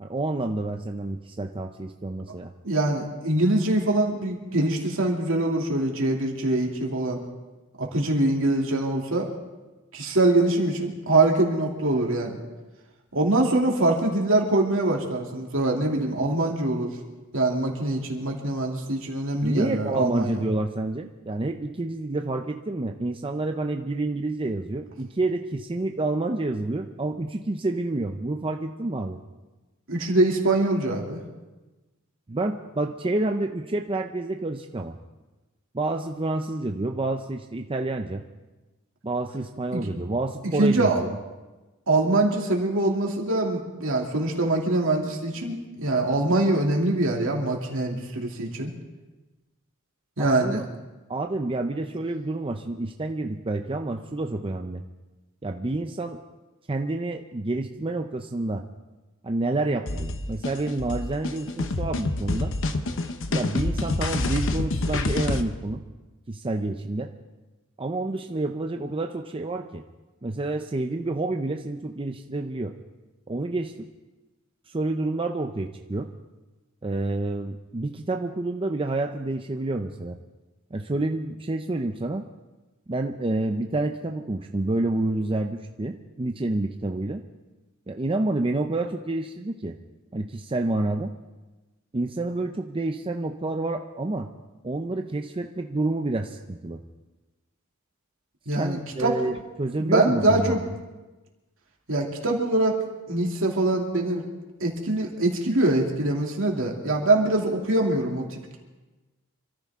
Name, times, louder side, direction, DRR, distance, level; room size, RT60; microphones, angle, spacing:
voice 1, 0.0-2.5 19.4-29.2 32.3-35.0 35.7-38.2 39.0-41.1 50.2-50.6 51.1-54.8 55.4-56.2 56.7-58.6 59.2-62.5 63.3-65.8 66.3-67.1 67.8-69.8 70.2-72.7 73.3-73.9 74.7-76.1 76.8-80.2 80.7-82.3 82.9-87.2 87.9-89.8 90.1-91.1 91.9-94.3 94.6-96.8 98.6-100.7, right 2 dB, 25° right, 4 dB, 0.6 m, -28 dB
voice 2, 2.6-7.2 7.8-9.3 9.9-12.4 13.1-17.0 17.3-20.4 29.9-31.2 39.7-39.8 40.6-41.0 41.9-48.7 50.2-50.6 98.5-99.1 99.8-100.6 101.9-102.8 103.1-104.2 104.6-108.6, right 2 dB, 65° right, 0 dB, 2.7 m, -23 dB
sound 1, 59.9-65.4, left 2 dB, 65° left, 1.0 m, -27 dB
26.0 x 14.0 x 3.6 m, 1.1 s
head